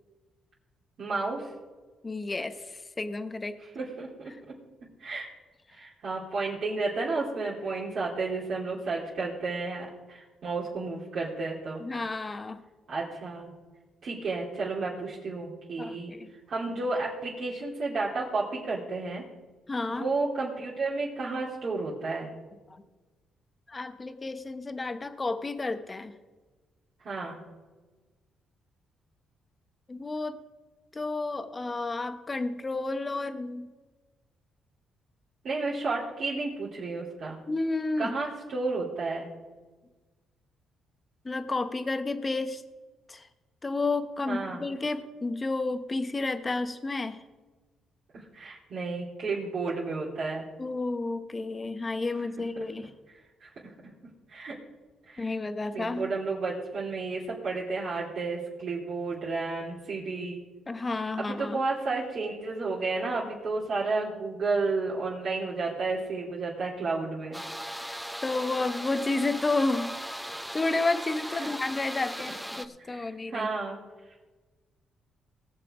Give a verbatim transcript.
Mouse. Yes, एकदम correct. हाँ, Poynting रहता है ना, उसमें पॉइंट्स आते हैं जिससे हम लोग सर्च करते हैं, माउस को मूव करते हैं तो। हाँ। अच्छा, ठीक है, चलो मैं पूछती हूँ कि ओके। हम जो एप्लीकेशन से डाटा कॉपी करते हैं हाँ। वो कंप्यूटर में कहाँ स्टोर होता है? एप्लीकेशन से डाटा कॉपी करते हैं हाँ। वो तो अ, आप कंट्रोल और नहीं, मैं शॉर्ट की नहीं पूछ रही हूँ उसका, हम्म कहाँ स्टोर होता है? मतलब कॉपी करके पेस्ट, तो वो कंप्यूटर हाँ। के जो पीसी रहता है उसमें। नहीं, क्लिप बोर्ड में होता है। ओके। हाँ, ये मुझे नहीं पता था। क्लिप बोर्ड हम लोग बचपन में ये सब पढ़े थे, hard disk, clip board, RAM, CD. हाँ अभी तो हाँ। बहुत सारे चेंजेस हो गए हैं ना, अभी तो सारा गूगल ऑनलाइन हो जाता है, सेव हो जाता है क्लाउड में। तो वो अब वो चीजें तो थोड़ी बहुत चीजें तो ध्यान रह जाते हैं, कुछ तो हो नहीं रही। हाँ।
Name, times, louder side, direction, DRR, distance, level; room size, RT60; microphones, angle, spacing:
voice 1, 1.0-1.5 3.6-4.3 5.0-5.3 5.7-11.8 12.9-13.5 14.0-16.1 16.5-19.2 19.9-22.3 27.0-27.4 35.4-37.4 38.0-39.3 44.3-44.6 48.1-50.5 53.1-53.7 54.3-54.5 55.1-55.3 55.7-60.4 61.2-67.4 71.3-71.5 72.8-73.8, right 3 dB, 55° right, -7 dB, 2.8 m, -32 dB
voice 2, 2.0-3.6 11.8-12.6 15.8-16.3 19.7-20.1 22.7-22.8 23.7-26.1 29.9-30.4 30.9-33.7 37.5-38.1 41.2-42.6 43.1-43.3 43.6-47.2 50.6-52.9 55.2-56.1 60.7-61.6 67.8-70.0 70.5-73.5, left 3 dB, 25° left, 10 dB, 0.9 m, -31 dB
sound 1, 67.3-72.7, equal, ahead, 0.6 m, -38 dB
18.5 x 6.8 x 4.9 m, 1.3 s
cardioid pair, 90°, 0 cm